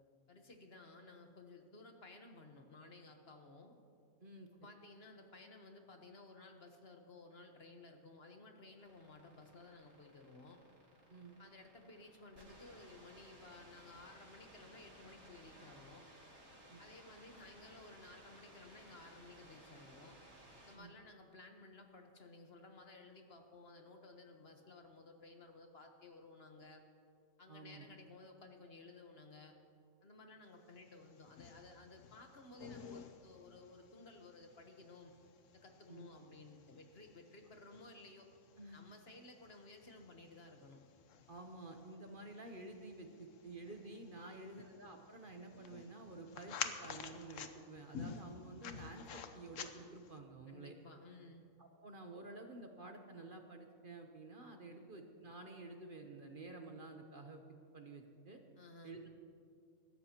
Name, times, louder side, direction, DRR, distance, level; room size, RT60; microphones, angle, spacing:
voice 1, 0.3-3.8 4.5-10.6 11.4-16.0 16.8-20.2 20.6-26.8 27.4-29.5 30.0-35.1 35.5-38.3 38.7-40.8 44.3-44.7 50.5-51.4 54.7-54.9 58.5-59.0, left 3 dB, 50° left, 4 dB, 1.4 m, -57 dB
sound 1, 8.8-20.8, right 1 dB, 65° right, 2.9 m, -60 dB
voice 2, 27.5-27.9 35.9-36.1 38.6-38.8 41.3-50.7 51.6-57.4 57.7-58.4 58.8-59.1, right 2 dB, 45° right, 4 dB, 1.0 m, -51 dB
sound 2, 30.8-50.2, left 7 dB, 65° left, 1.1 m, -51 dB
24.0 x 13.0 x 2.9 m, 2.3 s
omnidirectional pair, 1.4 m